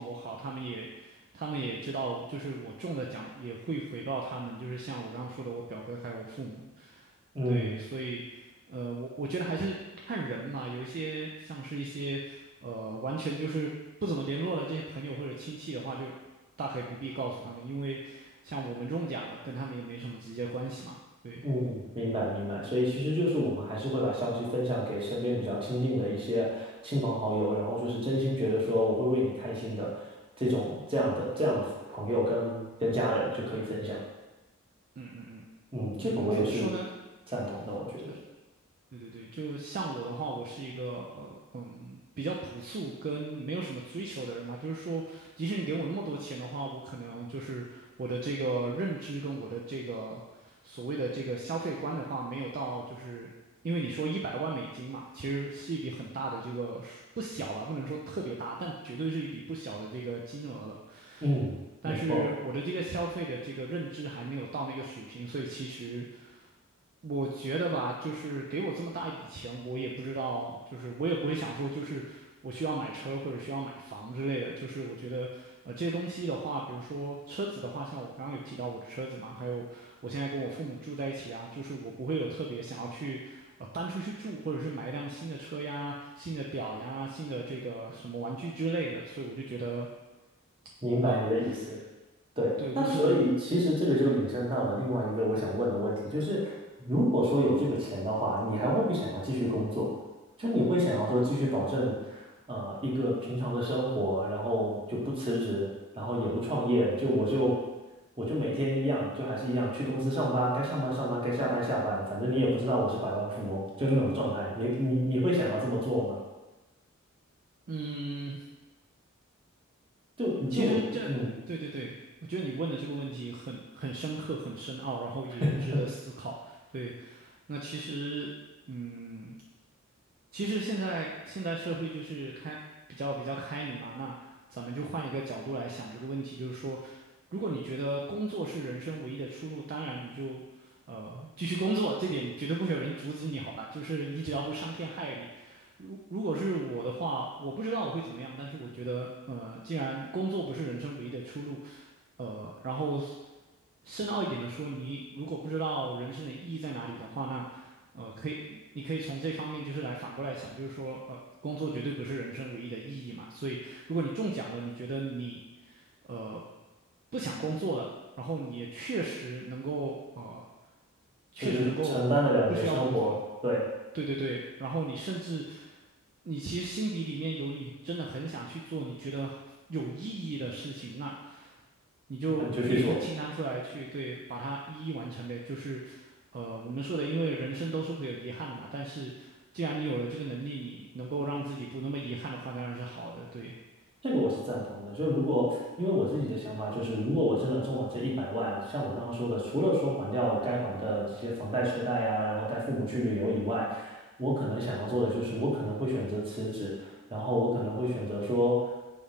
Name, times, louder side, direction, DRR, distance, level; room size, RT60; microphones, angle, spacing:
voice 1, 0.0-7.1 7.5-8.4 8.7-9.8 10.0-13.7 14.0-16.1 16.6-21.0 21.2-21.5 35.0-35.4 36.0-36.9 38.0-38.2 38.9-53.3 53.6-61.3 61.8-66.5 67.0-89.9 91.0-91.6 92.6-93.2 117.7-118.4 120.5-121.1 121.5-121.9 122.2-128.3 128.7-129.4 130.3-132.6 132.9-137.0 137.3-151.9 152.2-153.1 153.8-166.4 167.1-167.9 168.2-170.4 171.3-172.0 172.5-173.2 173.9-175.8 176.2-179.4 179.7-181.6 182.1-193.6, right 3 dB, 40° right, -1 dB, 0.3 m, -35 dB
voice 2, 7.3-7.8 21.4-30.1 30.4-34.0 35.7-36.7 37.3-38.1 61.2-61.5 61.9-62.2 90.8-91.8 92.4-99.9 100.4-105.7 106.0-107.6 108.2-116.2 120.2-120.8 121.1-121.3 125.4-125.8 171.4-171.6 171.9-173.1 173.4-173.7 182.4-183.0 194.0-208.7, equal, 25° right, -5 dB, 0.9 m, -29 dB
4.8 x 3.5 x 2.7 m, 1.1 s
head